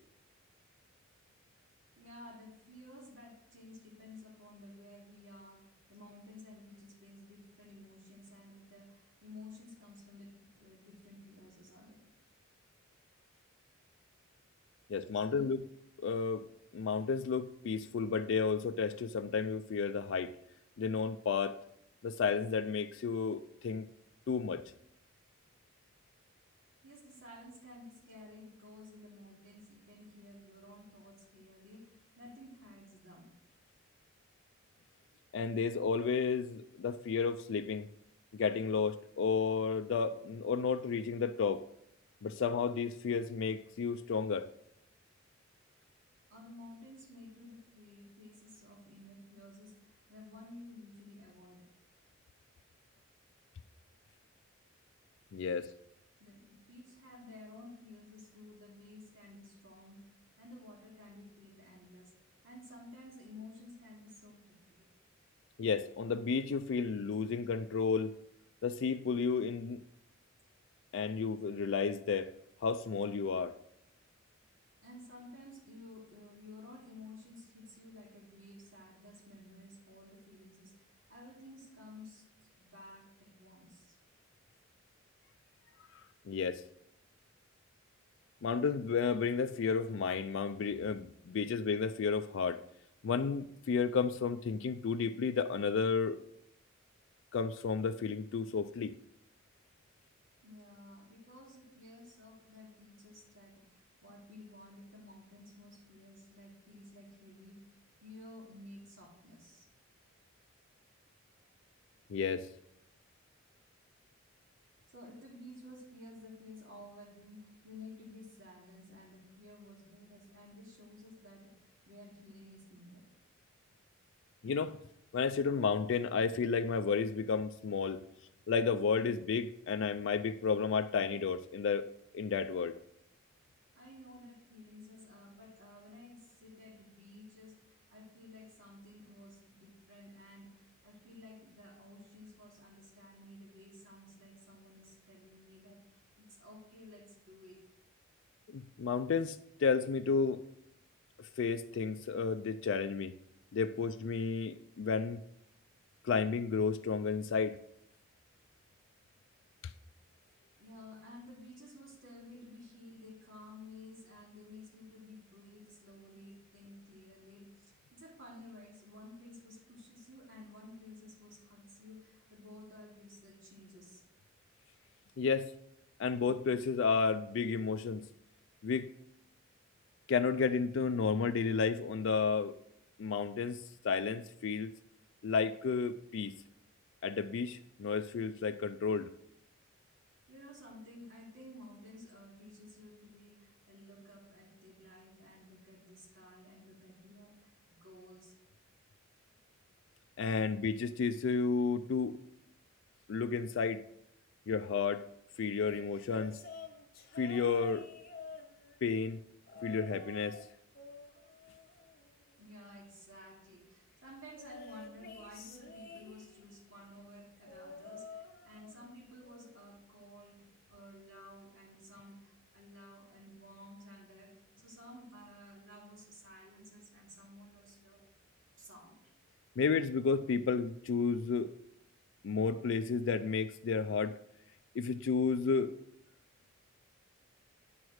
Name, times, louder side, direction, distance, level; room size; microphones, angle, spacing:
voice 1, 2.0-12.0 15.1-15.5 26.8-33.4 46.3-51.7 56.2-62.2 62.4-64.9 74.8-82.3 82.6-84.0 100.4-109.7 114.9-123.0 133.7-147.7 160.6-174.0 190.3-198.3 212.4-228.1 228.5-229.0, left 1 dB, 70° right, 2.7 m, -54 dB
voice 2, 14.9-15.6 16.0-16.5 16.7-20.3 20.8-21.6 22.0-23.9 24.3-24.6 35.3-37.9 38.3-41.6 42.2-44.5 55.3-55.7 65.6-68.2 68.6-69.8 70.9-72.3 72.6-73.5 85.9-86.0 86.3-86.6 88.4-92.6 93.0-96.2 97.3-98.9 112.1-112.5 124.4-124.8 125.1-128.0 128.5-132.7 148.5-150.4 151.2-153.1 153.5-155.2 156.0-157.6 159.6-159.7 175.2-175.5 176.0-178.1 178.6-178.9 180.1-182.6 183.0-184.7 185.2-186.3 187.0-189.1 200.2-202.2 203.1-203.8 204.5-205.0 205.4-206.4 207.2-207.9 208.8-209.2 209.6-210.5 229.6-231.5 232.2-234.2 234.7-235.7, left 5 dB, 65° left, 0.4 m, -32 dB
sound 1, 205.6-208.9 209.5-210.5 210.7-212.3 214.3-216.5 217.4-218.9 219.2-219.6 220.7-220.8, left 3 dB, 50° left, 1.1 m, -49 dB
9.5 x 4.8 x 6.3 m
head